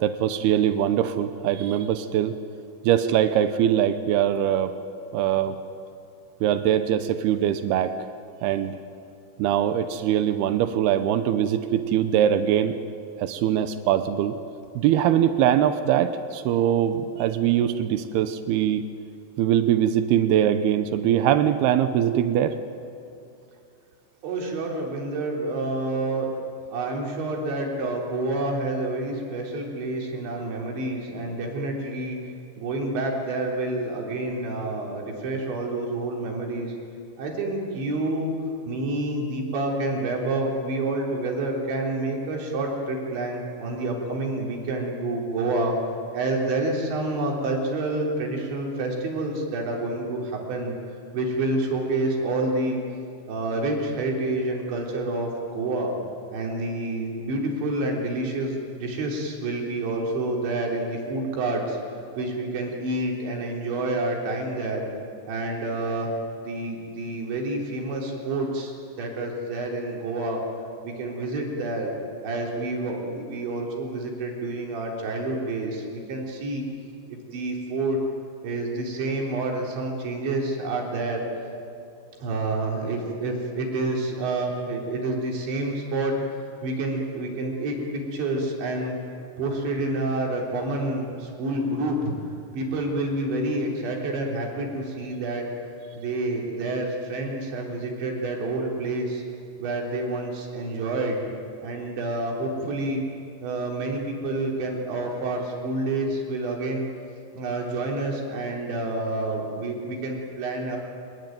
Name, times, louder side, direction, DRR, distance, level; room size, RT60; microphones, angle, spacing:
voice 1, 0.0-2.4 2.8-4.7 5.1-5.6 6.4-8.0 8.4-8.8 9.4-12.8 13.2-14.4 14.8-18.9 19.4-22.6, right 10 dB, 85° right, 10 dB, 2.3 m, -22 dB
voice 2, 24.2-26.3 26.7-32.2 32.6-36.8 37.2-38.3 38.7-45.8 46.1-50.8 51.1-52.8 53.3-55.9 56.3-61.8 62.2-64.8 65.3-66.1 66.4-70.4 70.8-71.9 72.2-76.7 77.1-78.0 78.4-81.2 82.2-89.0 89.4-92.1 92.5-95.4 96.0-99.2 99.6-101.2 101.6-103.0 103.4-106.9 107.3-110.8, right 2 dB, 65° right, -1 dB, 6.0 m, -28 dB
27.0 x 20.5 x 9.3 m, 2.6 s
omnidirectional pair, 5.8 m